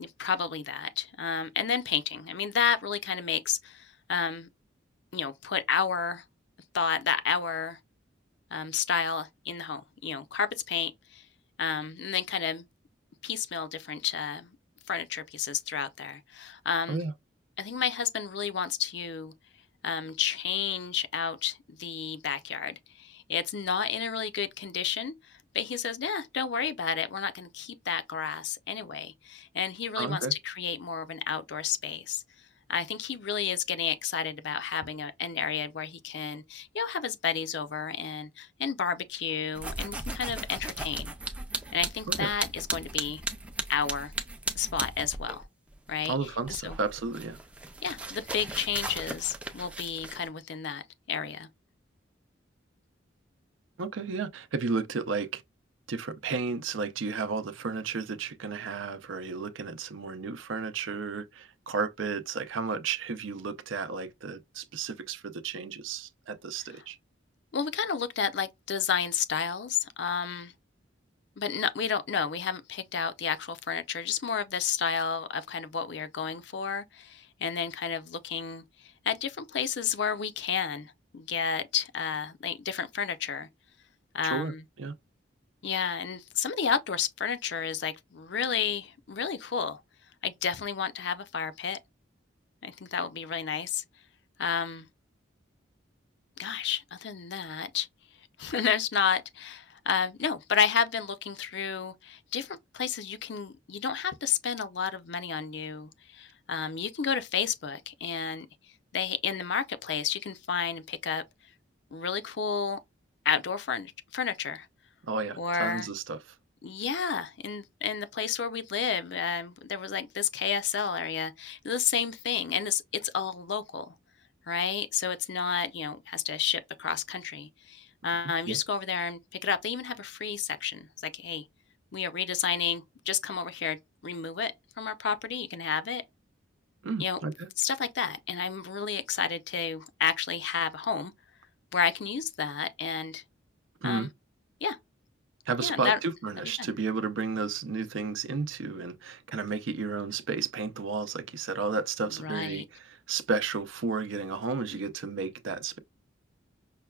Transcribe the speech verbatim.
y- probably that. Um, and then painting. I mean, that really kind of makes, um, you know, put our thought that our um, style in the home. You know, carpets, paint, um, and then kind of piecemeal different uh, furniture pieces throughout there. Oh, Um, yeah. I think my husband really wants to um, change out the backyard. It's not in a really good condition, but he says, "Yeah, don't worry about it. We're not going to keep that grass anyway." And he really Oh, wants okay. to create more of an outdoor space. I think he really is getting excited about having a, an area where he can, you know, have his buddies over and and barbecue and we can kind of entertain. And I think Okay. that is going to be our spot as well, right? All the fun stuff, So absolutely, yeah. yeah, the big changes will be kind of within that area. Okay, yeah. Have you looked at, like, different paints? Like, do you have all the furniture that you're gonna have, or are you looking at some more new furniture, carpets? Like, how much have you looked at, like, the specifics for the changes at this stage? Well, we kind of looked at like design styles, um, but no, we don't know. We haven't picked out the actual furniture, just more of this style of kind of what we are going for, and then kind of looking at different places where we can get uh, like different furniture. Sure, Um, yeah. Yeah, and some of the outdoors furniture is like really, really cool. I definitely want to have a fire pit. I think that would be really nice. Um, Gosh, other than that, there's not. Uh, no, but I have been looking through different places you can. You don't have to spend a lot of money on new. Um, you can go to Facebook and they in the marketplace you can find and pick up really cool outdoor furniture. Furniture Oh, yeah, tons or of stuff. yeah, in in the place where we live, um, there was like this K S L area, the same thing, and it's it's all local, right? So it's not you know has to ship across country. Um, you Yeah. just go over there and pick it up. They even have a free section. It's like, hey, we are redesigning. Just come over here, remove it from our property. You can have it, Mm, you know, okay. stuff like that. And I'm really excited to actually have a home where I can use that. And Mhm. um, yeah, Have a yeah, spot that to that'd be furnish, to fun. be able to bring those new things into and kinda make it your own space, paint the walls, like you said, all that stuff's very Right. special for getting a home, is you get to make that space.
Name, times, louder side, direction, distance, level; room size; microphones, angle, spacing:
voice 1, 0.0-4.5 5.1-6.2 6.7-7.8 8.5-11.2 11.6-12.6 13.2-14.5 14.9-17.0 17.6-19.3 19.8-25.1 25.5-32.2 32.7-41.1 41.7-43.2 43.7-44.1 44.6-45.4 45.9-46.1 46.5-46.8 47.8-50.8 51.1-51.5 67.5-70.5 71.4-78.6 79.1-83.5 84.1-84.6 85.6-89.8 90.2-91.8 92.6-93.8 94.4-94.9 96.4-97.9 98.4-108.5 108.9-111.2 111.9-112.8 113.2-114.7 115.4-115.9 116.6-123.9 124.5-131.4 131.9-133.8 134.0-134.5 134.8-136.0 137.0-137.2 137.6-141.1 141.7-143.2 143.8-144.1 144.6-144.8 145.6-146.0 146.4-146.7 152.2-152.6 154.7-154.8, left 7 dB, 65° left, 0.5 m, -31 dB
voice 2, 30.0-30.3 42.1-42.3 46.0-47.4 53.8-55.4 55.9-67.0 84.2-84.9 115.0-116.2 128.5-128.6 136.8-137.5 143.8-144.1 145.5-155.8, right 4 dB, 85° right, 0.5 m, -33 dB
sound 1, 39.6-45.4 45.7-50.3, right 2 dB, 5° right, 0.3 m, -36 dB
5.6 x 2.2 x 2.2 m
head